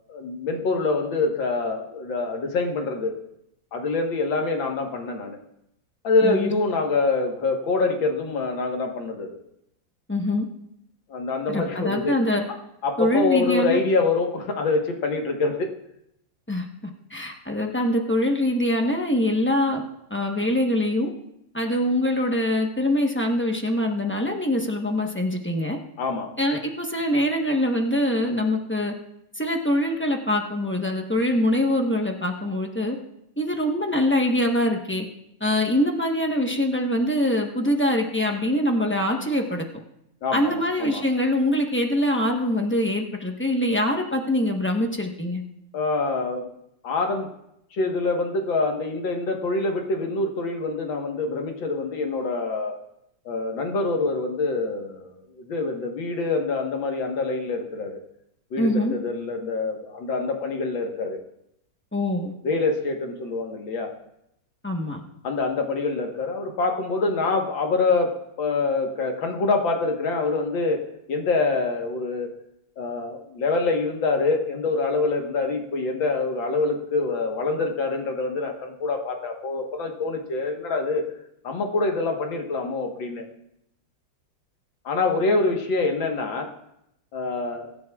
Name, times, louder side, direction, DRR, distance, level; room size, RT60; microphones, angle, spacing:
voice 1, 0.1-3.2 3.7-5.4 6.0-9.3 11.1-12.2 12.8-15.7 26.0-26.3 40.2-41.0 45.7-46.5 46.8-47.3 47.7-52.8 53.3-58.0 58.5-61.2 62.4-63.9 65.2-72.3 72.8-81.0 81.4-83.2 84.9-86.5 87.1-87.7, left 3 dB, 65° left, 2 dB, 2.1 m, -25 dB
voice 2, 6.2-6.5 10.1-10.5 11.5-12.4 13.0-13.8 16.5-16.7 17.1-19.8 20.1-21.1 21.5-25.8 26.4-28.9 29.4-33.0 33.4-35.0 35.4-39.6 40.3-45.4 58.6-58.9 61.9-62.3 64.6-65.0, left 1 dB, 10° left, 2 dB, 0.5 m, -24 dB
23.0 x 10.5 x 2.4 m, 0.79 s
omnidirectional pair, 2.3 m